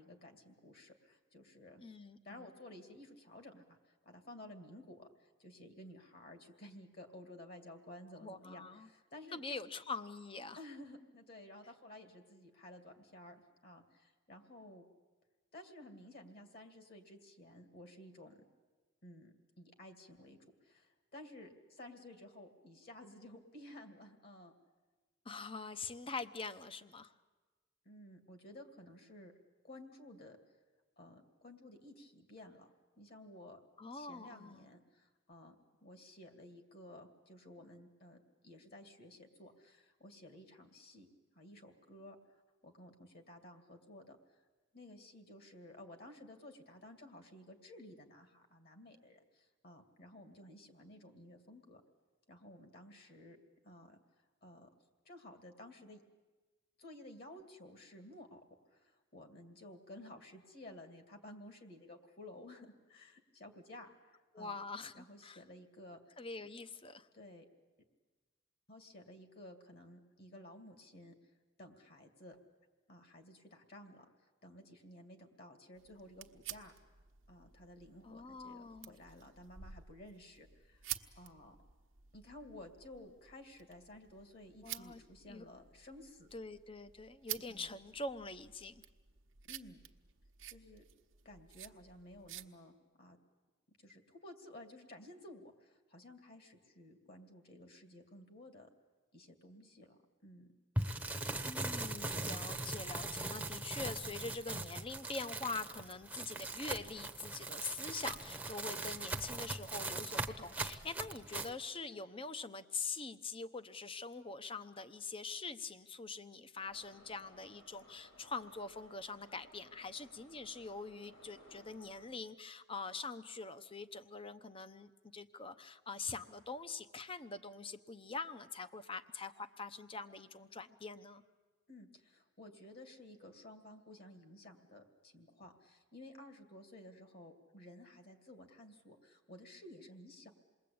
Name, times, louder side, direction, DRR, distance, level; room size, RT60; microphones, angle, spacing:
voice 1, 0.0-1.8 2.2-9.6 10.6-14.8 15.5-18.4 19.0-20.4 20.6-24.5 27.8-29.3 29.6-30.4 31.0-32.7 33.0-33.6 33.9-35.5 35.8-41.1 41.3-44.2 44.7-51.8 52.3-53.4 53.6-54.0 54.4-54.7 55.0-56.0 56.8-58.4 58.7-63.9 64.4-64.6 64.9-66.0 67.1-67.5 68.7-71.1 71.6-72.4 72.9-74.0 74.4-76.7 77.3-80.9 81.1-81.5 82.1-86.3 87.4-87.8 89.5-89.8 90.5-90.8 91.2-93.2 93.8-98.7 99.1-100.5 131.7-140.3, left 1 dB, 50° left, 6 dB, 2.5 m, -54 dB
voice 2, 1.8-2.5 8.2-8.9 9.3-10.6 25.2-27.1 33.8-34.7 64.3-65.4 66.2-67.1 78.0-78.9 84.6-85.0 85.3-85.5 86.3-88.9 101.4-131.2, left 4 dB, 25° left, 12 dB, 0.8 m, -44 dB
sound 1, 75.8-92.5, right 12 dB, 75° right, 1.0 m, -51 dB
sound 2, 100.8-111.5, right 2 dB, 5° right, 1.0 m, -40 dB
Subway metro underground, 116.6-122.1, left 1 dB, 90° left, 7.1 m, -62 dB
28.0 x 21.0 x 8.7 m, 1.3 s
head